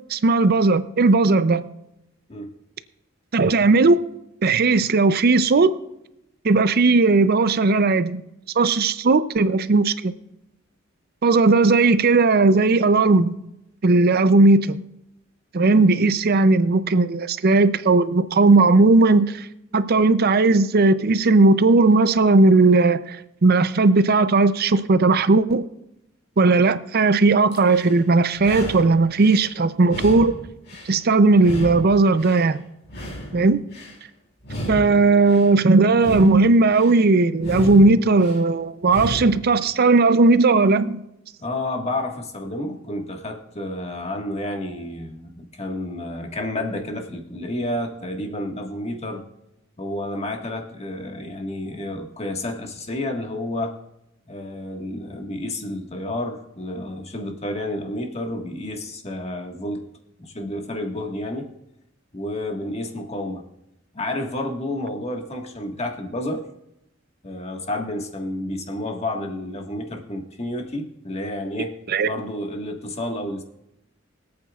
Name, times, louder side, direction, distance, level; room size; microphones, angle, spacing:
voice 1, 0.1-1.6 3.3-4.0 4.4-5.7 6.4-8.2 8.6-10.1 11.2-13.3 13.8-14.8 15.5-19.5 19.7-23.2 23.4-25.7 26.4-30.3 30.9-32.6 33.3-33.6 34.7-41.0 71.9-72.1, right 3 dB, 50° right, 0.5 m, -17 dB
sound 1, 27.5-28.0 28.3-29.5 29.8-31.0 31.4-32.5 32.8-34.0 34.4-35.5 35.9-37.0 37.4-38.4 38.8-39.5, equal, 55° left, 3.7 m, -33 dB
voice 2, 41.4-49.2 49.8-53.8 54.3-59.8 60.2-61.5 62.1-63.5 63.9-66.5 67.2-71.8 72.0-73.4, left 1 dB, 30° left, 1.6 m, -30 dB
24.0 x 8.7 x 2.4 m
head